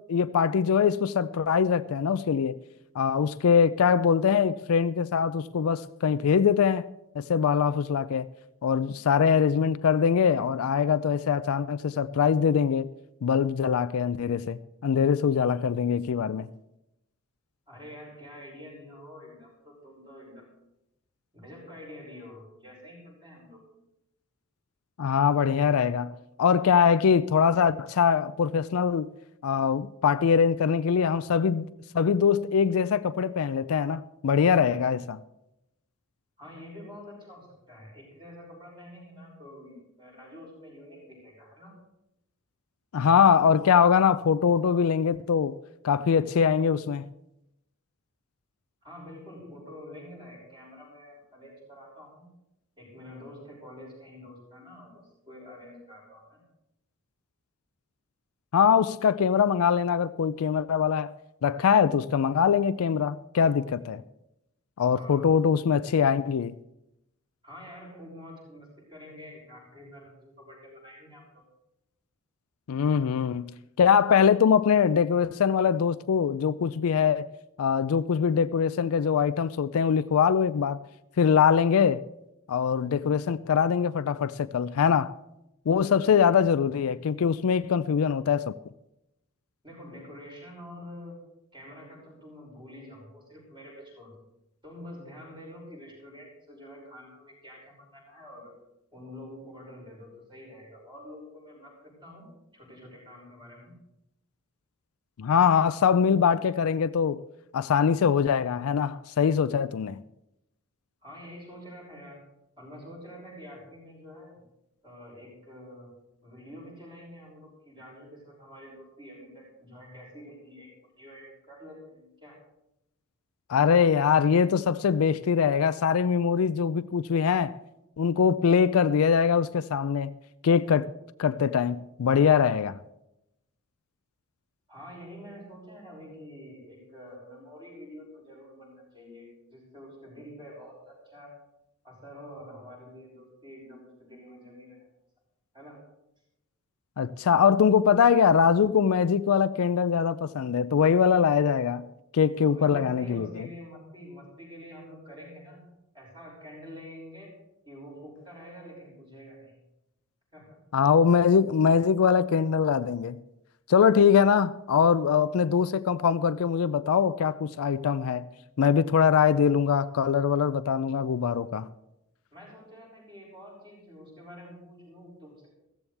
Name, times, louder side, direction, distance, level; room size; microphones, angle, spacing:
voice 1, 0.1-2.6 3.0-6.9 7.2-8.3 8.6-12.9 13.2-16.5 25.0-26.1 26.4-29.1 29.4-31.7 31.9-35.2 42.9-45.6 45.8-47.0 58.5-61.1 61.4-64.0 64.8-66.6 72.7-73.5 73.8-77.3 77.6-80.8 81.2-82.0 82.5-85.1 85.7-88.5 105.2-107.2 107.5-110.0 123.5-127.5 128.0-130.1 130.4-130.9 131.2-132.8 147.0-151.9 152.1-153.5 160.7-163.2 163.7-168.2 168.6-171.7, left 7 dB, 80° left, 0.4 m, -23 dB
voice 2, 17.7-20.5 21.3-23.6 36.4-41.7 48.8-52.3 52.8-56.4 64.9-65.3 67.4-71.2 89.6-91.1 91.5-94.1 94.6-98.5 98.9-102.3 102.5-103.7 111.0-112.2 112.6-114.4 114.8-115.9 116.2-122.4 134.7-141.3 141.8-144.9 145.5-145.8 152.4-155.7 155.9-157.3 157.6-159.5 160.3-160.6 172.3-175.5, left 1 dB, 20° right, 6.2 m, -47 dB
15.5 x 14.0 x 3.4 m
head